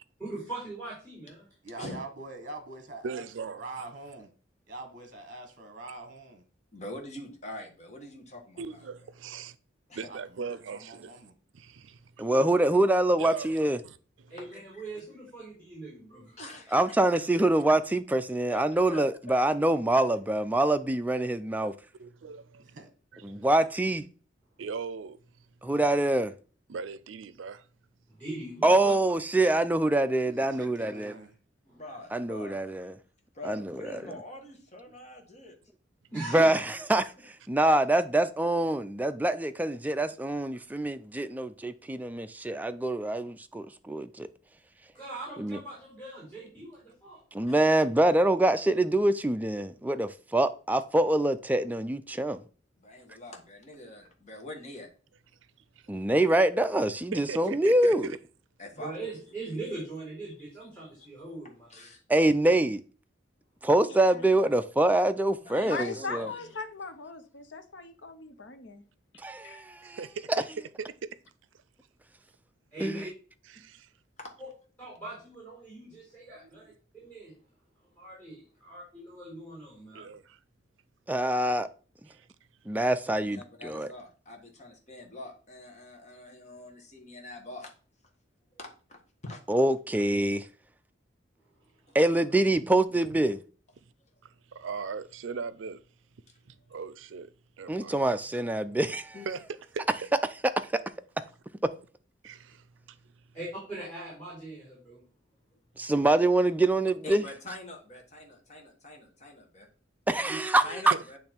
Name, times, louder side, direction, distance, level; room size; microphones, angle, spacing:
voice 1, 0.2-1.5 14.3-16.4 28.2-28.9 31.7-31.8 36.1-36.5 44.9-47.2 58.7-61.8 72.7-73.1 74.8-77.3 78.0-80.1 103.3-105.0 110.2-110.4, right 2 dB, 10° left, 3.9 m, -41 dB
voice 2, 1.6-4.3 4.7-6.4 10.1-11.4 22.6-22.9 30.3-31.4, right 2 dB, 45° right, 1.1 m, -44 dB
voice 3, 3.0-3.8 8.6-9.6 9.9-11.2 11.5-12.5 13.2-13.6 13.8-14.4 21.6-21.7 22.0-22.8 23.1-23.5 24.6-25.2 26.7-27.7 55.8-55.9 57.1-58.2 69.8-70.5 70.8-71.2 73.4-73.9 76.7-76.8 79.9-80.4 82.1-82.3 93.1-93.2 94.2-95.8 96.5-97.3 97.6-98.2 99.3-99.4 99.7-99.9 102.2-103.0 110.9-111.0, right 5 dB, 85° right, 0.4 m, -39 dB
voice 4, 6.7-8.8 9.9-10.1 14.5-14.9 16.4-16.8 18.5-19.4 31.6-32.6 33.3-35.6 47.5-47.6 52.8-54.9 57.8-57.9 58.6-59.1 59.5-59.6 61.7-62.0 65.4-66.5 74.2-74.3 83.1-87.7 88.5-89.4 91.9-92.0 99.1-99.2 107.0-109.7 110.6-111.2, left 1 dB, 40° left, 1.5 m, -44 dB
voice 5, 12.2-13.8 16.7-21.7 23.2-24.0 25.6-26.3 28.6-31.1 32.1-33.0 33.4-34.0 36.1-37.1 37.5-44.3 45.4-45.6 47.3-52.4 55.9-58.1 62.1-62.8 63.6-66.3 69.2-70.0 72.8-73.0 81.1-81.7 82.7-83.9 89.5-90.5 91.9-93.4 97.7-99.1 101.6-101.7 105.8-107.2 110.1-110.9, right 1 dB, 10° right, 0.4 m, -25 dB
voice 6, 63.8-64.2 65.6-68.8 69.4-69.6, left 4 dB, 70° left, 0.9 m, -39 dB
8.5 x 3.2 x 4.4 m
head